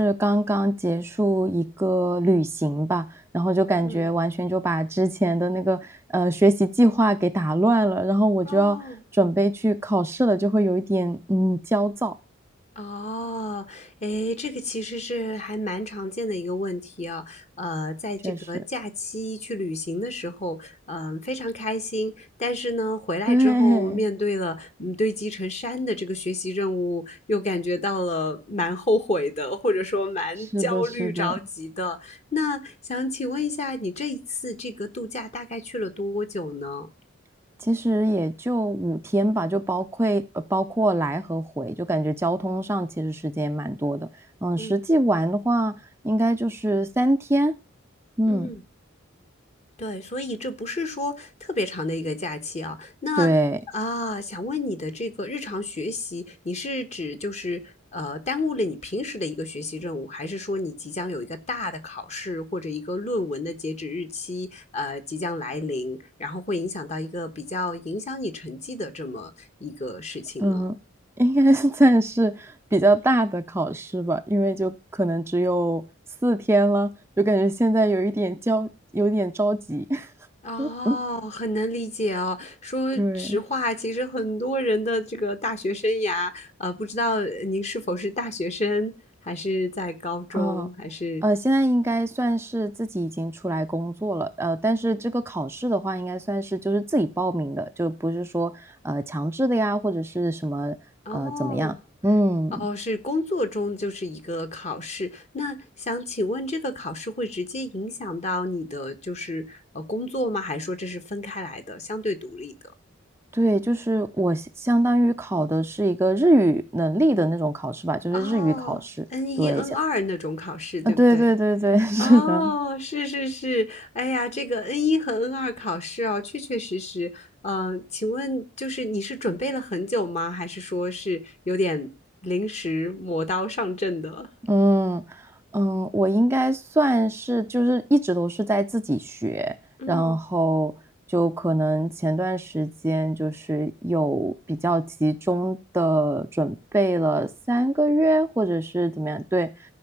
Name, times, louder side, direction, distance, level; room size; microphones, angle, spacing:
voice 1, 0.0-3.1 3.3-8.8 9.1-12.1 18.2-18.4 23.3-24.0 30.5-31.3 37.6-44.1 44.4-45.8 46.0-47.5 48.2-48.5 53.2-53.6 70.4-70.8 71.2-75.8 76.2-76.9 77.2-80.1 80.6-81.0 83.0-83.4 90.3-90.7 91.2-98.5 98.8-100.8 101.1-101.7 102.0-102.7 113.3-119.0 119.4-119.6 120.9-122.5 134.5-135.2 135.5-139.5 139.9-140.7 141.1-149.5, right 1 dB, 10° right, 0.5 m, -23 dB
voice 2, 8.5-9.0 12.8-36.9 44.6-44.8 48.3-48.6 49.8-53.3 53.7-57.6 57.9-70.6 80.4-88.9 89.2-91.2 101.0-101.8 102.6-112.5 118.1-118.8 119.1-121.3 122.0-131.9 132.2-134.3 139.8-140.2, left 1 dB, 35° left, 1.3 m, -29 dB
13.0 x 5.2 x 7.1 m
head